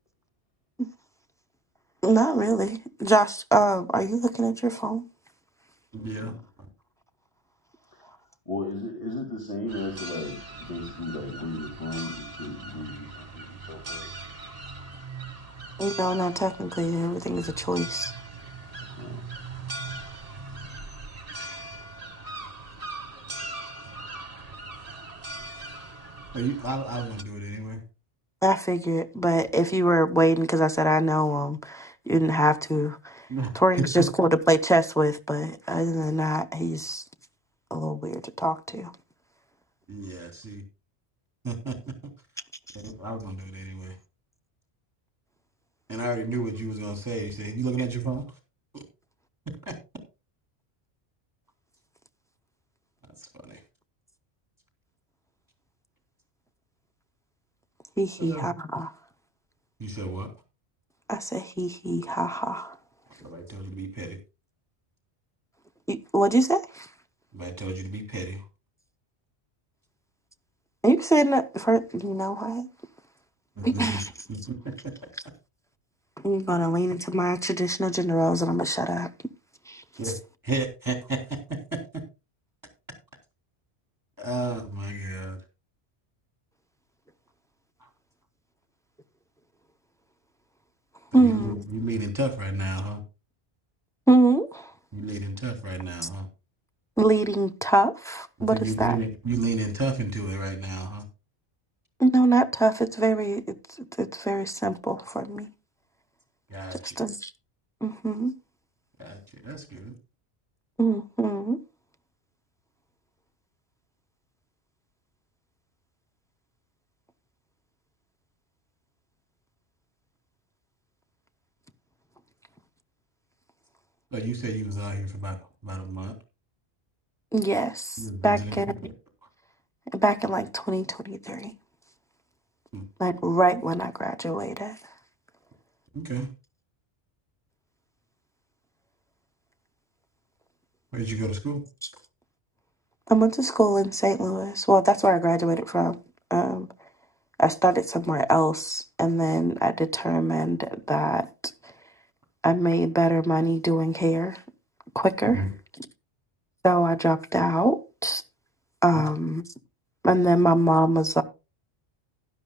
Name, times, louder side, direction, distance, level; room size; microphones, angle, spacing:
voice 1, 2.0-5.0 15.8-18.1 28.4-33.3 33.5-37.0 37.7-38.9 58.0-58.9 61.1-62.7 65.9-66.9 70.8-72.7 73.6-74.1 76.2-79.1 79.7-79.8 91.1-91.6 94.1-94.7 97.0-99.0 102.0-105.5 106.7-107.3 107.8-108.3 110.8-111.6 127.3-128.7 129.9-131.5 133.0-134.8 143.1-146.0 146.3-146.7 147.4-151.3 151.6-151.7 152.4-154.4 154.9-155.4 156.6-158.2 158.8-159.4 160.0-161.2, right 1 dB, 5° left, 0.5 m, -24 dB
voice 2, 5.9-6.4 26.3-27.8 33.3-33.5 34.0-34.1 39.9-40.6 41.4-41.8 42.8-43.9 45.9-48.3 48.7-48.8 49.5-49.7 53.2-53.6 58.2-58.5 59.8-60.3 63.2-64.2 67.3-68.4 73.6-74.0 74.3-74.7 80.0-80.2 80.4-82.0 84.2-85.4 91.1-93.0 94.9-96.3 98.5-101.0 106.5-106.9 109.0-109.9 124.1-126.1 128.0-128.9 132.7-132.8 135.9-136.3 140.9-141.6 155.3-155.5 158.9-159.0, right 2 dB, 15° right, 3.1 m, -32 dB
voice 3, 8.5-14.1 18.9-19.2, left 2 dB, 30° left, 2.4 m, -35 dB
sound 1, 9.7-27.2, right 2 dB, 35° right, 1.5 m, -40 dB
15.5 x 11.5 x 2.3 m
omnidirectional pair, 1.1 m